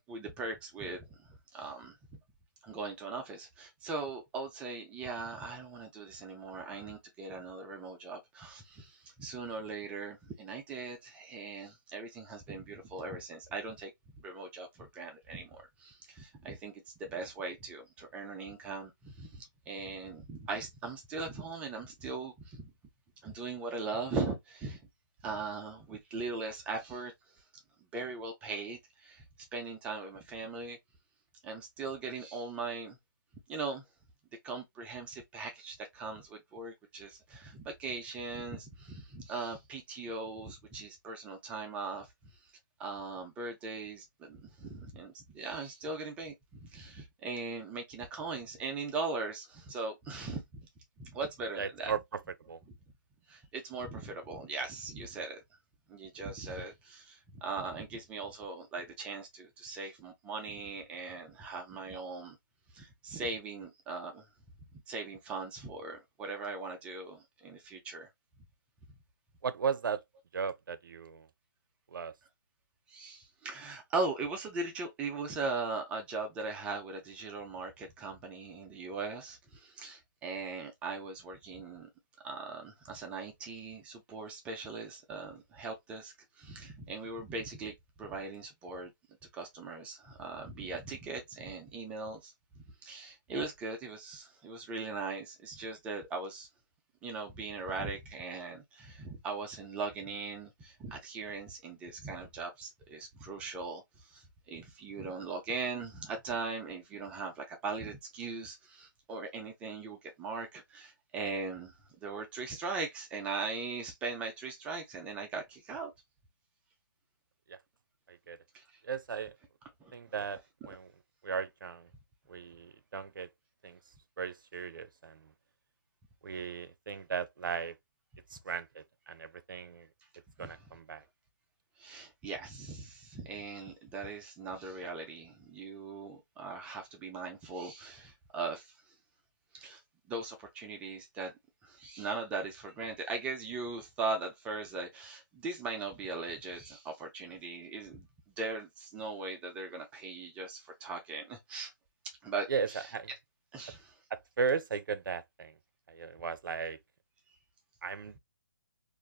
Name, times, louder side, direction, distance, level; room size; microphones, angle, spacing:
voice 1, 0.1-1.2 1.5-2.0 2.6-13.9 14.2-22.7 23.2-24.8 25.2-27.4 27.9-29.2 29.5-30.8 31.4-33.0 33.5-33.8 34.4-42.1 42.4-42.5 42.8-50.7 51.0-52.0 53.3-55.4 55.9-62.4 62.7-64.3 64.7-68.1 72.9-81.9 82.2-88.9 89.3-92.3 92.8-96.5 97.0-115.9 118.5-118.6 119.8-119.9 130.4-130.6 131.8-138.8 139.5-139.8 140.1-141.3 141.6-148.1 148.4-151.7 152.2-153.2 153.5-154.0, right 3 dB, 10° right, 0.4 m, -40 dB
voice 2, 51.6-52.0 52.5-52.6 69.4-70.0 70.3-71.3 71.9-72.1 117.5-117.6 118.1-118.4 118.8-119.4 119.9-120.4 120.7-120.9 121.2-121.9 122.3-123.3 123.6-123.8 124.2-125.3 126.2-127.8 128.3-129.9 130.4-131.0 152.5-153.1 154.1-155.5 155.9-156.8 157.8-158.2, right 6 dB, 75° right, 0.5 m, -36 dB
3.4 x 2.4 x 2.3 m
hypercardioid pair, 150°, 11 cm